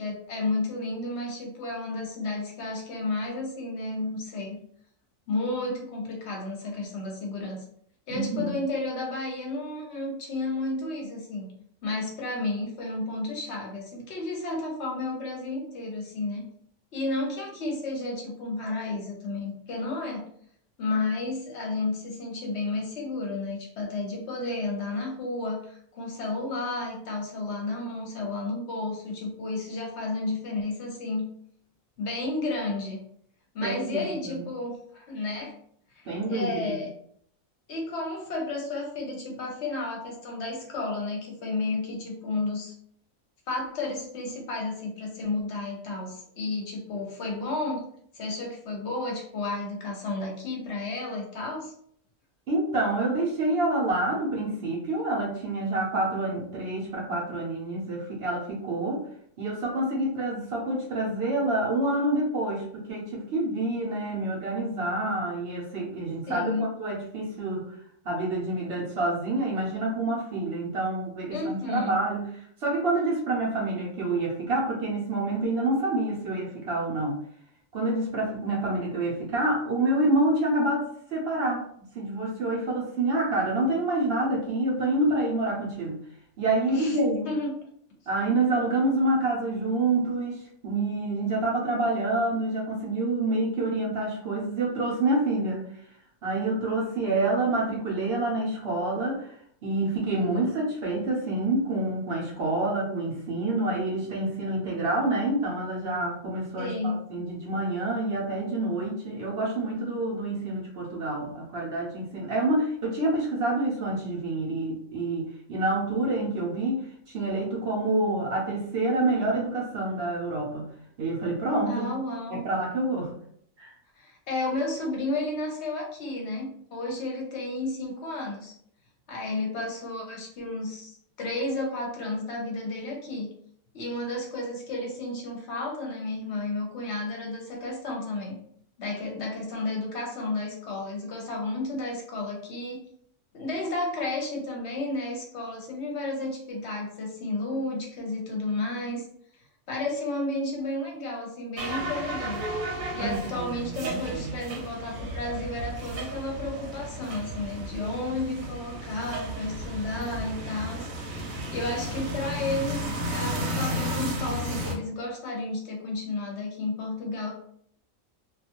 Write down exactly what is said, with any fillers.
É é muito lindo, mas, tipo, é uma das cidades que eu acho que é mais assim, né, não sei, muito complicado nessa questão da segurança. Eu, tipo, do Uhum. interior da Bahia não não tinha muito isso, assim, mas pra mim foi um ponto chave, assim, porque de certa forma é o Brasil inteiro, assim, né. E não que aqui seja tipo um paraíso também, porque não é, mas a gente se sente bem mais seguro, né, tipo até de poder andar na rua com celular e tal, celular na mão, celular no bolso, tipo, isso já faz uma diferença, assim, bem grande. Sem Mas e aí, dúvida, tipo, né, sem dúvida. eh, e como foi pra sua filha, tipo, afinal, a questão da escola, né, que foi meio que, tipo, um dos fatores principais, assim, pra você mudar e tals. E, tipo, foi bom? Você achou que foi boa, tipo, a educação daqui pra ela e tals? Então, eu deixei ela lá no princípio, ela tinha já quatro anos, três para quatro aninhos, eu fi- ela ficou, e eu só consegui trazer, só pude trazê-la um ano depois, porque aí tive que vir, né, me organizar, e eu sei, a gente sabe o Sim. quanto é difícil a vida de imigrante sozinha, imagina com uma filha, então veio questão de Uhum. trabalho. Só que quando eu disse para minha família que eu ia ficar, porque nesse momento eu ainda não sabia se eu ia ficar ou não. Quando eu disse para minha família que eu ia ficar, o meu irmão tinha acabado de se separar, se divorciou e falou assim: "Ah, cara, eu não tenho mais nada aqui, eu tô indo para ir morar contigo". E aí ele veio. Aí nós alugamos uma casa juntos e a gente já estava trabalhando, já conseguiu meio que orientar as coisas. E eu trouxe minha filha. Aí eu trouxe ela, matriculei ela na escola e fiquei muito satisfeita, assim, com, com a escola, com o ensino. Aí eles têm ensino integral, né? Então ela já começou a escola, Sim. assim, de, de manhã e até de noite. Eu gosto muito do, do ensino de Portugal, a qualidade de ensino. É uma, eu tinha pesquisado isso antes de vir e, e, e na altura em que eu vi, tinha eleito como a terceira melhor educação da Europa. E aí eu falei, pronto, Ah, é uau. para lá que eu vou. É, o meu sobrinho, ele nasceu aqui, né? Hoje ele tem cinco anos. Aí ele passou, acho que uns três ou quatro anos da vida dele aqui. E uma das coisas que eles sentiam falta, né, minha irmã e meu cunhado, era dessa questão também. Da, que- da questão da educação da escola. Eles gostavam muito da escola aqui. Desde a creche também, né? A escola, sempre várias atividades, assim, lúdicas e tudo mais. Parecia um ambiente bem legal, assim, bem acolhedor. E atualmente, também, quando eles tivessem que voltar para o Brasil, era toda aquela preocupação, assim, né? De onde colocar para estudar e tal. E eu acho que para eles, a- o papel principal, assim, que eles gostariam de ter continuado aqui em Portugal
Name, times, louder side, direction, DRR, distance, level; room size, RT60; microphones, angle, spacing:
voice 1, 0.0-4.6 5.3-7.6 8.1-11.5 11.8-16.5 16.9-20.2 20.8-31.3 32.0-33.0 33.5-35.5 35.9-36.9 37.7-42.7 43.5-47.9 48.1-51.7 66.3-66.7 71.3-72.0 86.7-87.5 106.6-107.0 121.7-122.4 124.0-128.5 129.1-133.3 133.7-138.4 138.8-142.8 143.3-149.0 149.7-152.4 152.9-167.3, left 2 dB, 65° left, 0 dB, 0.8 m, -32 dB
voice 2, 8.1-8.5 33.6-34.4 36.1-36.8 52.5-59.1 59.4-67.7 68.0-77.2 77.7-86.0 86.4-87.3 88.1-95.7 96.2-99.4 99.6-120.7 121.0-122.0 122.3-123.2 123.6-123.7 153.0-154.3, right 2 dB, 60° right, -2 dB, 0.8 m, -27 dB
sound 1, 151.6-164.7, right 1 dB, 85° right, 1.0 m, -33 dB
2.3 x 2.2 x 2.8 m, 0.65 s
omnidirectional pair, 1.4 m